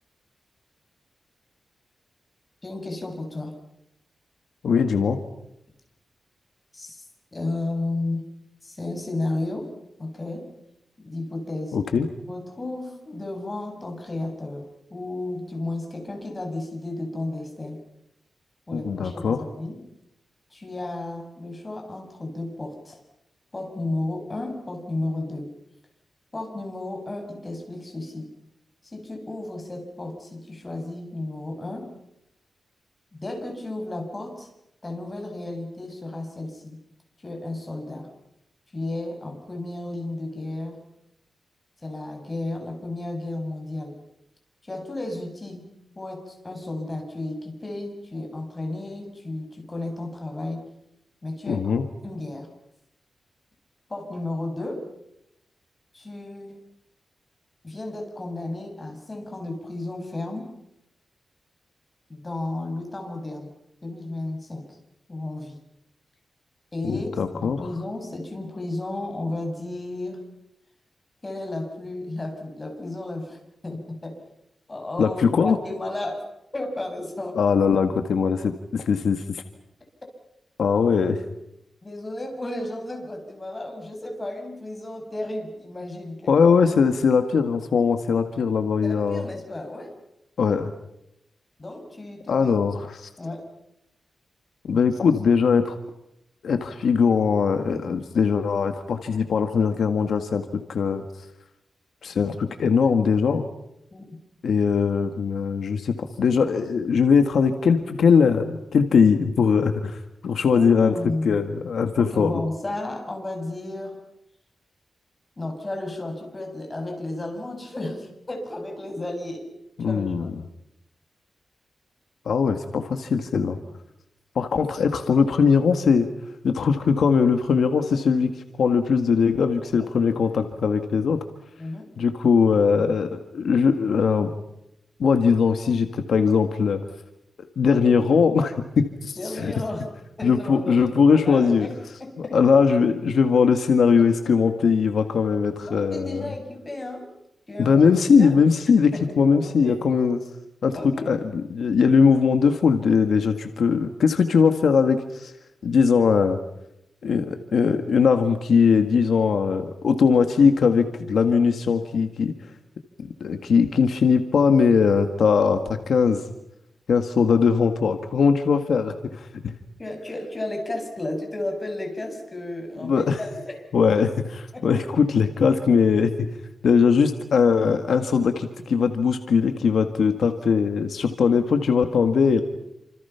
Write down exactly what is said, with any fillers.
J'ai une question pour toi. Oui, dis-moi. Euh, c'est un scénario, ok, d'hypothèse. Ok. Tu te retrouves devant ton créateur, ou du moins c'est quelqu'un qui doit décider de ton destin pour les prochaines D'accord. années. Tu as le choix entre deux portes. Porte numéro un, porte numéro deux. Porte numéro un, il t'explique ceci. Si tu ouvres cette porte, si tu choisis numéro un, dès que tu ouvres la porte, ta nouvelle réalité sera celle-ci. Tu es un soldat. Tu es en première ligne de guerre. C'est la guerre, la première guerre mondiale. Tu as tous les outils pour être un soldat. Tu es équipé, tu es entraîné, tu, tu connais ton travail, mais tu es Mhm. en une guerre. Porte numéro deux, tu viens d'être condamné à cinq ans de prison ferme dans le temps moderne, deux mille vingt-cinq, où on vit. Et la D'accord. prison, c'est une prison, on va dire, quelle est la plus, la, plus- la prison la plus... La plus Oh, quoi? Guatemala, par exemple. Ah là là, Guatemala, c'est... c'est- c'est- c'est- Ah ouais. Désolé pour les gens de Guatemala, ou je sais pas, une prison terrible, imagine, Ouais, quelque ouais, chose. c'est c'est la pire en ce moment, c'est la pire là-bas. Il C'est y la pire, a... n'est-ce pas? Ouais. Ouais. Donc, tu te dis, Alors, ouais, ben écoute, déjà être, être figurant, euh, euh, déjà être participant à la Première Guerre mondiale, c'est un truc, euh, c'est un truc énorme déjà. Et euh, euh, je sais pas. Déjà, euh, je vais être avec quel, quel, euh, quel pays pour, euh, pour choisir un truc euh, euh, un peu ok, bon, fort. ça, on va dire, non, tu as le choix. Tu peux être avec les Allemands, tu peux être avec les Alliés. Tu as le choix. Hmm. Ah ouais, c'est pas facile celle-là. Par contre, être dans le premier rang, c'est. Je trouve que quand même le premier rang, c'est celui qui prend le plus de dégâts vu que c'est le premier contact avec les autres. Mhm. Du coup, euh, je, euh, moi, disons, si j'étais par exemple dernier rang, Dernier rang. je, Non, pour- je mais pourrais choisir. vas-y. Là, je vais, je vais voir le scénario. Est-ce que mon pays va quand même être. Non, tu es euh, déjà équipé, hein? Tu es un Ben bon même si, soldat. même si, l'équipement, même si, il y a quand même un truc. euh, Ok. Il y a le mouvement de foule. dé- Déjà, tu peux. Qu'est-ce que tu vas faire avec, disons, euh, une, une- une arme qui est, disons, euh, automatique avec de la munition qui, qui, qui, qui ne finit pas, mais tu as, quinze quinze soldats devant toi. Comment tu vas faire? Tu as, tu as- tu as les casques là, tu te rappelles les casques euh, en Ben, métal. ouais, ouais, écoute, les casques, mais déjà juste un, un soldat qui, te- qui va te bousculer, qui va te taper sur ton épaule, tu vas tomber.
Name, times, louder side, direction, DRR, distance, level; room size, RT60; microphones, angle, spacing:
voice 1, 2.6-3.5 6.7-7.1 7.3-8.2 8.6-9.7 10.0-10.5 11.0-11.8 12.3-17.8 18.7-19.9 20.5-23.0 23.5-25.5 26.3-28.3 28.8-31.9 33.1-34.5 34.8-36.8 37.2-38.1 38.7-40.8 41.8-44.0 44.6-50.6 51.2-51.7 52.0-52.5 53.9-54.8 55.9-56.6 57.6-60.5 62.1-63.5 63.8-64.8 65.1-65.6 66.7-67.1 67.4-70.3 71.2-74.3 74.7-76.2 76.5-77.4 81.8-86.5 88.8-89.9 91.6-92.5 93.2-93.5 103.9-104.0 110.5-111.4 112.0-114.0 115.4-120.3 131.6-131.9 139.2-141.0 141.2-142.4 144.0-144.1 145.7-147.1 147.5-147.9 148.2-148.4 148.9-149.9 150.7-151.2 169.8-173.6 174.5-174.7, left 2 dB, 25° left, 3 dB, 7.0 m, -33 dB
voice 2, 4.6-5.2 11.7-12.1 18.7-19.4 51.5-51.8 66.8-67.6 75.0-75.6 77.4-79.4 80.6-81.2 86.3-89.2 90.4-90.7 92.3-93.1 94.7-95.7 96.4-101.0 102.0-103.5 104.4-111.0 111.2-112.4 119.8-120.3 122.3-123.6 124.4-126.1 126.4-128.3 128.6-131.2 132.0-134.3 135.0-136.8 137.6-139.5 140.2-141.7 142.2-146.3 147.6-150.2 150.6-155.3 155.6-156.4 157.0-162.3 163.0-166.3 166.9-169.5 172.8-173.2 173.7-176.3 176.6-182.4, left 6 dB, 80° left, 7 dB, 1.8 m, -20 dB
29.5 x 27.0 x 5.9 m, 0.82 s
wide cardioid pair, 115°, 0 cm